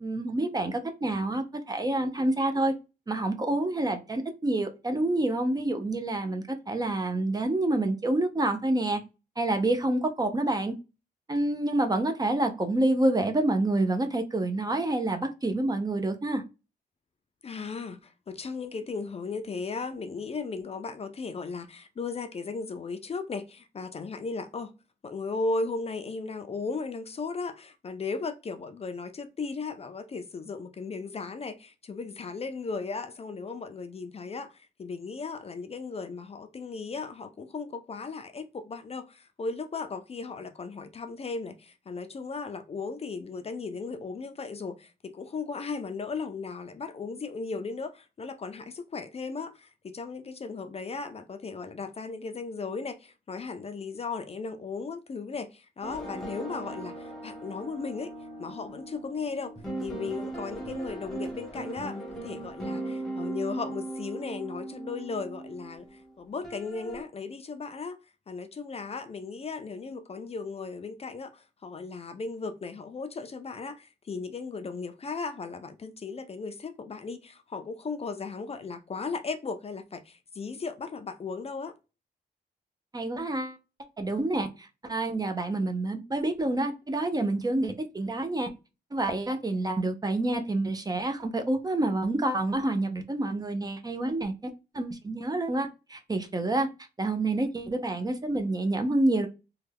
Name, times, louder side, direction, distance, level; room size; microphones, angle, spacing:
voice 1, 0.0-2.7 3.1-9.0 9.4-10.7 11.3-16.4 82.9-83.6 84.0-88.5 88.9-96.7 97.0-99.3, right 2 dB, 25° right, 0.5 m, -28 dB
voice 2, 17.4-24.7 25.0-58.1 58.4-59.5 59.8-68.0 68.3-81.7, left 4 dB, 35° left, 0.4 m, -36 dB
sound 1, 55.8-66.1 66.4-67.0, right 2 dB, ahead, 1.0 m, -38 dB
3.2 x 2.2 x 3.3 m
cardioid pair, 95°, 17 cm